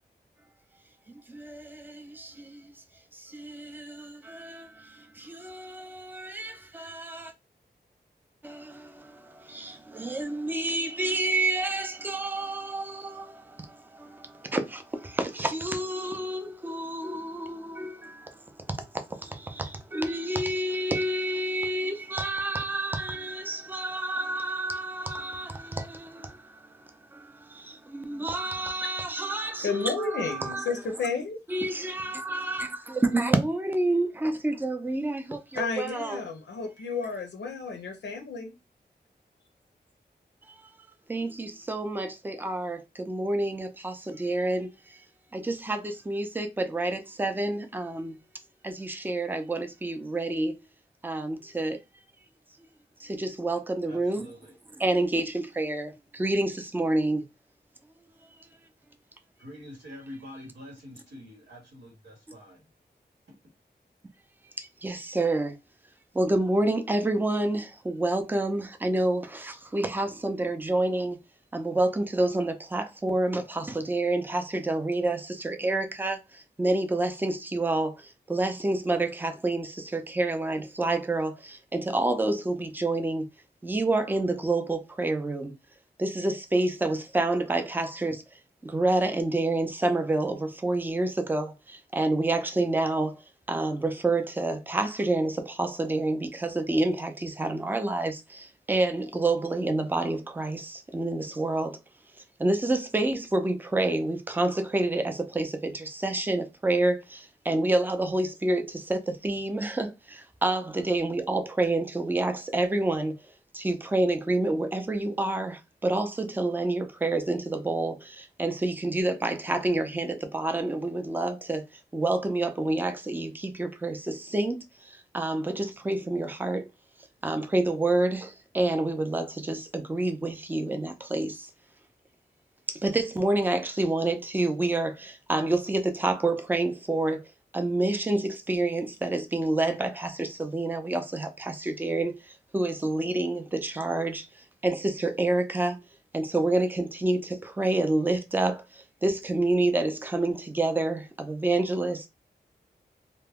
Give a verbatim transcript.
in precious silver purified. Let me be as gold, pure gold, refined as fire. My heart's Good morning, Sister Paige. Good morning, Pastor Del Rita. I hope you're I well. I am. I hope you are as well and your family. Thank you so much. They are. Good morning, Apostle Darren. I just have this music, but right at seven, um, as you shared, I wanted to be ready um, to, to just welcome the room and engage in prayer. Greetings this morning. Greetings to everybody. Blessings to you. Absolutely, that's fine. Yes, sir. Well, good morning, everyone. Welcome. I know we have some that are joining. Um, welcome to those on the platform, Apostle Darren, Pastor Del Rita, Sister Erica. Many blessings to you all. Blessings, Mother Kathleen, Sister Caroline, Fly Girl, and to all those who will be joining. You are in the Global Prayer Room. This is a space that was founded by Pastors Greta and Darian Somerville over four years ago, and we actually now Um, refer to Pastor Darren as Apostle Darren because of the impact he's had on our lives and globally in the body of Christ and in this world. And this is a space where we pray. We've consecrated it as a place of intercession, of prayer, and we allow the Holy Spirit to set the theme of the day, and we all pray into it. We ask everyone to pray in agreement wherever you are, but also to lend your prayers into the bowl. And so you can do that by tapping your hand at the bottom, and we would love to welcome you up, and we ask that you keep your prayers succinct, um, but just pray from your heart, um, pray the word, and we would love to just agree with you in that place. But this morning I actually wanted to, we are, um, you'll see at the top, we're praying for a missions experience that is being led by Pastor Selena. We also have Pastor Darren, who is leading the charge, and Sister Erica. And so we're going to continue to pray and lift up this community that is coming together of evangelists,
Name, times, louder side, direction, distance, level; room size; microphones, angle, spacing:
voice 1, 1.1-2.7 3.1-7.3 8.4-30.7 31.5-36.2 40.5-40.6 41.1-44.7 45.3-48.2 48.6-50.6 51.0-51.8 53.0-54.3 54.8-57.2 64.8-65.6 66.1-71.2 71.5-83.3 83.6-85.5 86.0-88.2 88.6-93.2 93.5-101.8 102.4-113.2 113.5-121.6 121.9-126.7 127.2-131.5 132.7-137.2 137.5-144.3 144.6-145.8 146.1-152.1, right 2 dB, 10° right, 0.4 m, -28 dB
voice 2, 29.6-31.4 35.6-38.5, left 4 dB, 90° left, 0.5 m, -32 dB
voice 3, 53.8-54.6 59.4-62.7, left 1 dB, 90° right, 0.9 m, -46 dB
2.2 x 2.0 x 3.4 m
wide cardioid pair, 85°, 18 cm